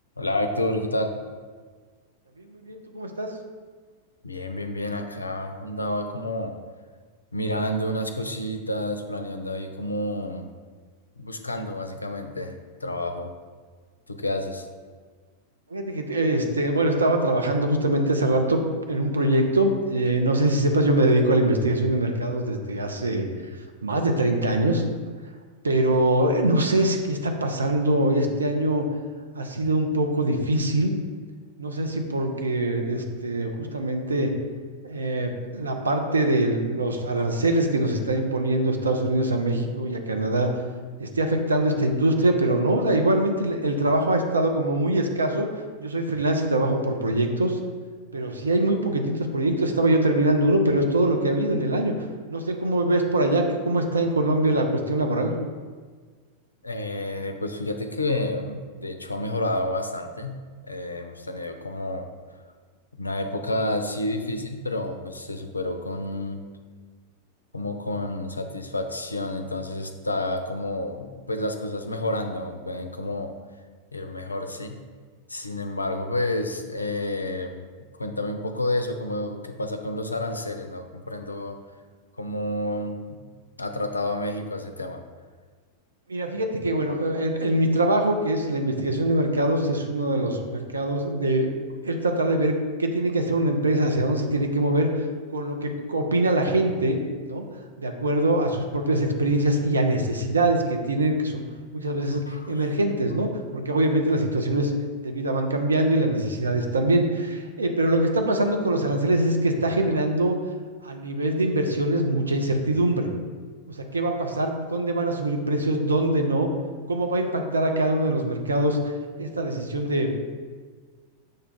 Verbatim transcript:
Hola Héctor, ¿qué tal? Muy bien, muy bien. ¿Tú cómo estás? Bien, bien, bien. Acá andaba como mirando unas cositas, planeando ahí como buscando básicamente trabajo. ¿Tú qué haces? Fíjate que, este, bueno, estaba trabajando justamente hace rato en un proyecto. Eh, no sé si sepas, yo me dedico a la investigación de mercados desde hace más de treinta años, pero eh, no sé si qué está pasando. Este año ha sido un poco difícil. No sé si porque este, justamente eh, la parte de los aranceles que nos está imponiendo Estados Unidos a México y a Canadá esté afectando esta industria, pero no, da- igualmente el, el trabajo ha estado como muy escaso. Yo soy freelance y trabajo por proyectos, pero sí hay muy poquititos proyectos. Estaba yo terminando uno, pero es todo lo que ha habido en el año. No sé cómo ves por allá, cómo está en Colombia la cuestión laboral. Eh, pues fíjate que de hecho ha mejorado bastante. Eh, hemos tenido como una época así difícil, pero pues se superó con como con satisfacción, entonces está como, pues las cosas mejorando, pueden como ir mejor, sí. Sin embargo, pues, eh, cuéntame un poco de eso, como qué pasa con los aranceles, no comprendo cómo ha tratado a México ese tema. Mira, fíjate que, bueno, en, en mi trabajo, que es la investigación de mercados, es uno de los mercados de el tratar de ver qué tiene que hacer una empresa, hacia dónde se tiene que mover, con lo que opina la gente, ¿no? De acuerdo a sus propias experiencias y a necesidades que tienen, que son muchas veces emergentes, ¿no? Porque obviamente las situaciones de vida van cambiando y las necesidades también. Eh, pero lo que está pasando con los aranceles es que está generando a nivel de inversiones mucha incertidumbre. O sea, ¿qué va a pasar? ¿Dónde van a subir precios? ¿Dónde no? ¿Cómo va a impactar a cada uno de los mercados esta decisión de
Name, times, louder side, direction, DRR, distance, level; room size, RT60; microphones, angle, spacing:
voice 1, 0.2-1.2 4.2-6.6 7.3-10.5 11.2-13.3 14.1-14.7 56.6-60.4 60.7-62.1 63.0-66.5 67.5-73.3 73.9-74.8 75.3-77.6 77.9-81.6 82.1-83.3 83.6-85.0 102.3-102.7 103.0-103.1, left 1 dB, 80° left, 6 dB, 0.3 m, -30 dB
voice 2, 2.4-3.3 15.7-18.6 18.9-23.3 23.8-24.8 25.6-28.9 29.3-31.0 31.6-34.3 34.8-40.5 41.0-47.6 48.1-51.9 52.3-55.3 86.1-91.5 91.8-97.0 97.3-97.5 97.8-101.4 101.7-104.7 105.0-110.4 110.8-113.1 113.7-116.5 116.9-118.8 119.2-120.3, right 1 dB, 75° right, 4 dB, 0.5 m, -23 dB
6.5 x 2.3 x 3.6 m, 1.5 s
figure-of-eight pair, 90°, 0 cm